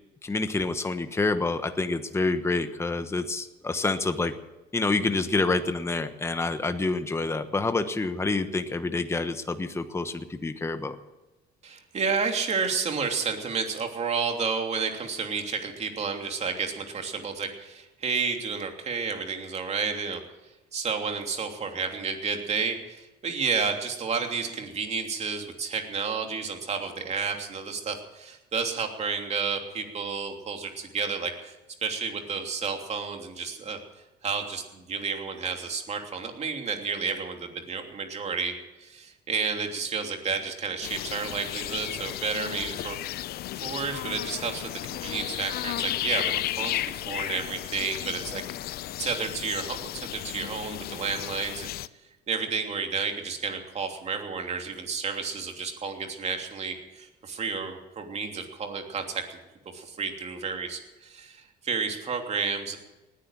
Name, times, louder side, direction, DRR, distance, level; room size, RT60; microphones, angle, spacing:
voice 1, 0.2-4.3 4.7-11.0, left 3 dB, 15° left, 9 dB, 1.2 m, -27 dB
voice 2, 11.6-20.2 20.7-31.5 31.8-33.8 34.2-43.0 43.6-48.4 49.0-51.7 52.3-59.2 59.7-62.8, right 5 dB, 40° right, 4 dB, 3.1 m, -31 dB
sound 1, 40.8-51.9, left 14 dB, 65° left, 0.6 m, -34 dB
19.0 x 10.0 x 7.5 m, 1.1 s
cardioid pair, 110°, 17 cm